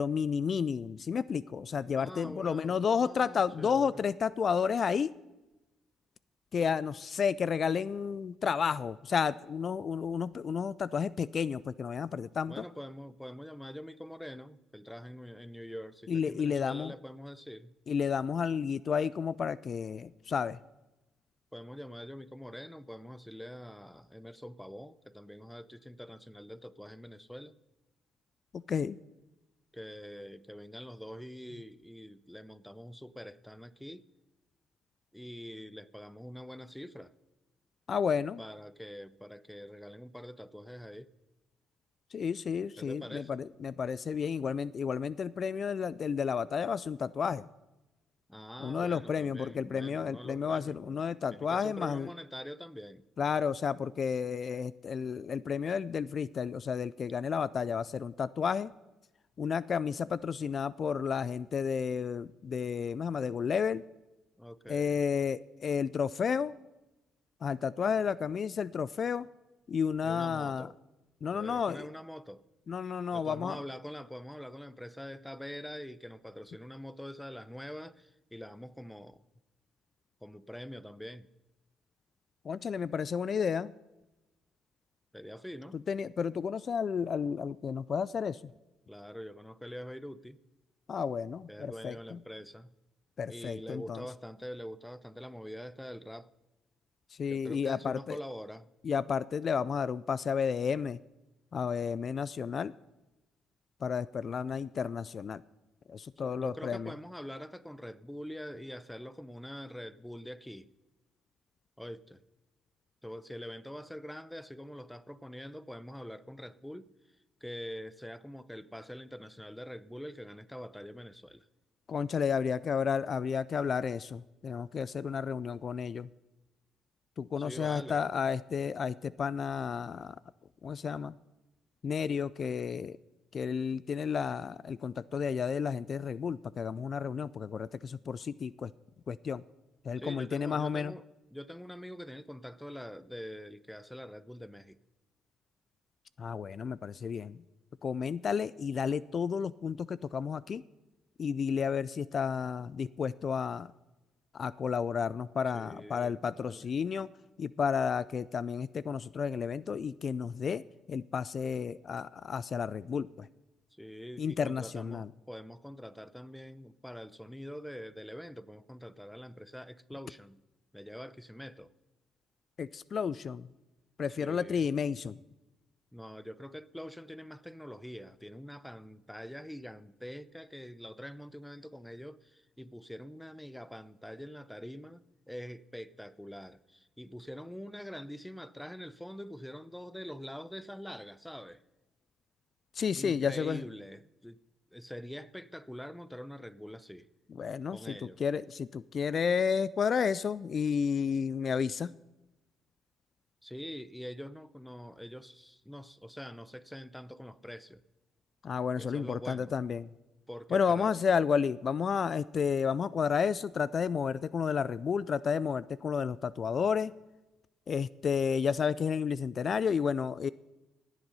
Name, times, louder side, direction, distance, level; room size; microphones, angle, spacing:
voice 1, 0.0-5.1 6.5-12.6 16.1-16.9 17.9-20.6 28.5-29.0 37.9-38.4 42.1-47.5 48.6-52.1 53.2-58.7 59.4-63.8 64.7-66.6 67.4-69.3 69.7-70.7 71.2-71.9 72.7-73.6 82.4-83.7 85.9-88.4 90.9-92.2 93.2-94.0 97.1-98.2 98.8-101.0 101.5-102.7 103.8-105.4 105.9-106.9 121.9-126.1 127.2-130.2 130.6-131.1 131.8-133.0 133.3-138.7 139.1-139.4 139.8-140.9 146.2-147.4 147.8-150.6 151.2-153.7 154.3-157.1 157.4-160.6 160.9-163.3 164.2-165.1 172.6-173.5 174.0-175.2 192.7-193.6 197.4-201.9 208.4-209.9 210.5-216.9 217.7-220.3, left 6 dB, 50° left, 0.3 m, -31 dB
voice 2, 2.0-4.0 12.5-17.7 21.5-27.5 29.7-34.0 35.1-37.1 38.4-41.1 42.8-43.4 48.3-51.0 51.3-53.1 64.4-65.0 70.0-70.8 71.3-72.4 73.1-79.2 80.2-81.3 85.1-85.8 88.9-90.4 91.5-92.7 93.3-96.3 97.3-98.7 106.2-110.7 111.8-112.2 113.0-116.9 117.4-121.5 127.4-128.0 140.0-141.0 141.3-144.8 155.5-156.7 163.8-170.4 170.7-171.7 174.2-174.7 175.9-191.6 193.0-194.4 194.7-197.1 197.7-198.2 203.4-207.8 208.8-209.5 210.3-211.0, equal, 5° left, 0.6 m, -45 dB
17.0 x 8.0 x 5.5 m
supercardioid pair, 65°, 0 cm